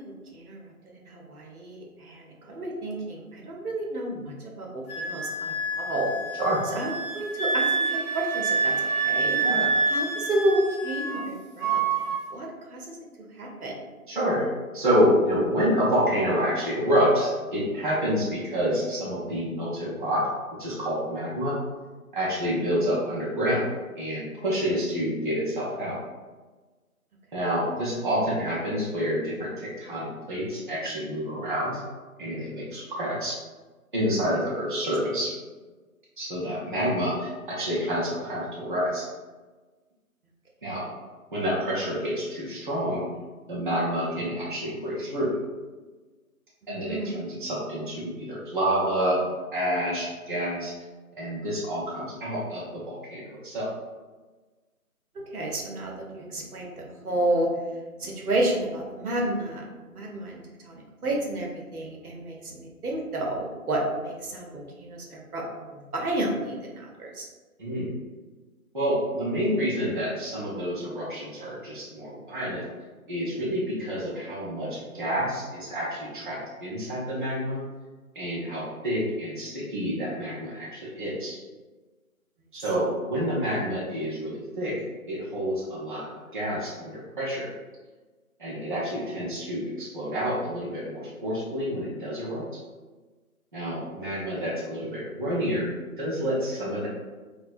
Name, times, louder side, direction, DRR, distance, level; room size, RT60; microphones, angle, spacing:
voice 1, 0.0-6.1 6.7-9.4 9.9-13.0 13.3-13.8 22.8-22.9 27.4-27.7 40.7-40.9 46.9-47.1 55.3-67.3 88.7-88.8 94.4-94.5, right 1 dB, 75° right, -1 dB, 0.8 m, -31 dB
Wind instrument woodwind instrument, 4.9-11.3 11.6-12.2, right 4 dB, 25° left, 0.6 m, -27 dB
voice 2, 9.4-9.7 14.1-20.3 20.6-21.5 22.1-23.6 24.0-26.0 27.3-31.8 32.2-33.4 33.9-35.3 36.2-39.1 40.6-40.8 41.3-43.1 43.5-45.3 46.7-50.7 51.2-53.7 67.6-68.0 68.7-72.6 73.1-77.6 78.1-81.4 82.5-84.7 85.1-86.1 86.3-87.5 88.4-92.4 93.5-96.9, equal, 35° right, -8 dB, 0.5 m, -28 dB
2.6 x 2.1 x 2.4 m, 1.3 s
figure-of-eight pair, 160°, 44 cm